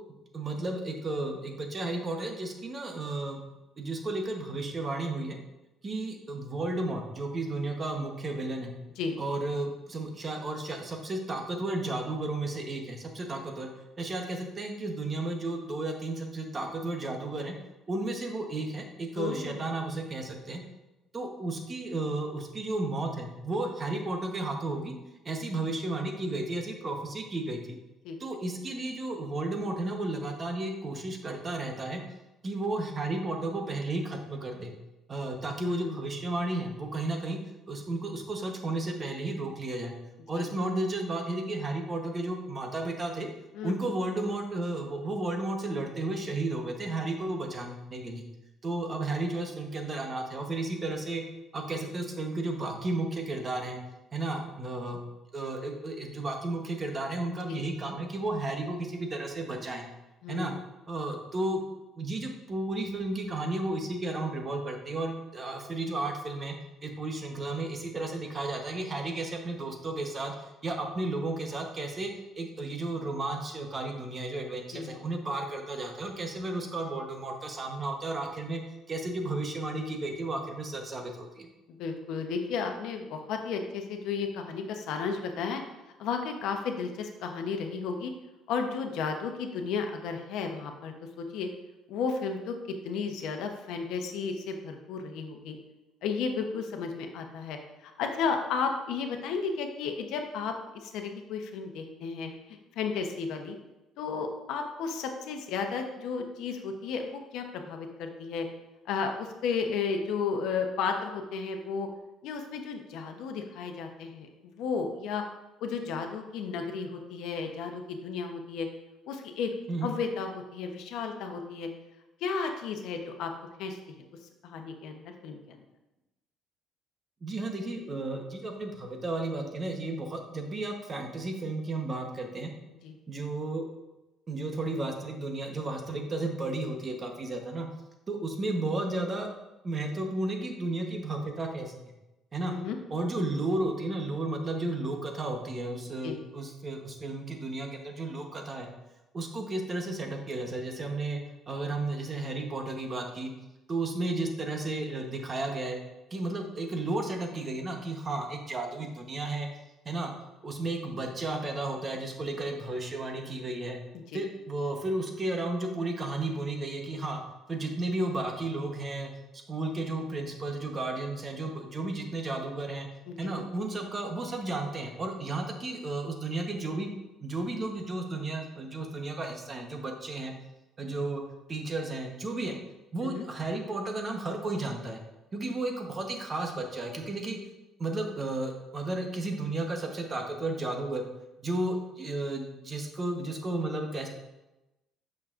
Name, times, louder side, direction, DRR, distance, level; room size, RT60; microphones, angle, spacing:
voice 1, 0.1-3.4 3.8-5.4 5.8-8.7 9.2-13.7 14.0-17.5 17.9-20.6 21.1-24.9 25.2-27.8 28.2-32.0 32.4-34.7 35.1-37.4 37.7-39.9 40.3-43.3 43.6-48.2 48.6-51.2 51.5-53.8 54.1-55.0 55.3-59.8 60.3-60.5 60.9-61.6 62.0-66.6 66.8-78.6 78.9-81.5 119.7-119.9 127.2-132.5 133.1-133.6 134.3-137.7 138.1-139.3 139.6-141.9 142.3-142.5 142.9-148.7 149.1-151.2 151.5-153.3 153.7-155.8 156.1-159.5 159.8-160.1 160.4-163.8 164.1-167.2 167.5-169.1 169.5-172.9 173.2-176.9 177.2-180.3 180.8-181.2 181.5-182.6 182.9-185.0 185.3-187.4 187.8-191.0 191.4-194.1, right 2 dB, 30° right, 3 dB, 1.0 m, -33 dB
voice 2, 19.2-19.7 28.0-28.2 35.6-36.0 40.3-40.5 43.5-43.7 57.5-57.6 60.2-60.5 74.7-75.0 81.8-85.6 86.0-88.1 88.5-91.5 91.9-92.6 92.8-95.6 96.0-100.5 100.8-103.6 104.0-108.5 108.9-111.9 112.2-115.2 115.6-118.7 119.1-119.5 119.8-121.7 122.2-123.3 123.6-123.8 124.4-125.4 132.8-132.9 142.4-142.7 146.0-146.2 164.1-164.2 173.1-173.4 183.0-183.2, left 5 dB, 80° left, 4 dB, 0.9 m, -33 dB
8.6 x 6.4 x 2.5 m, 0.99 s
cardioid pair, 125°, 0 cm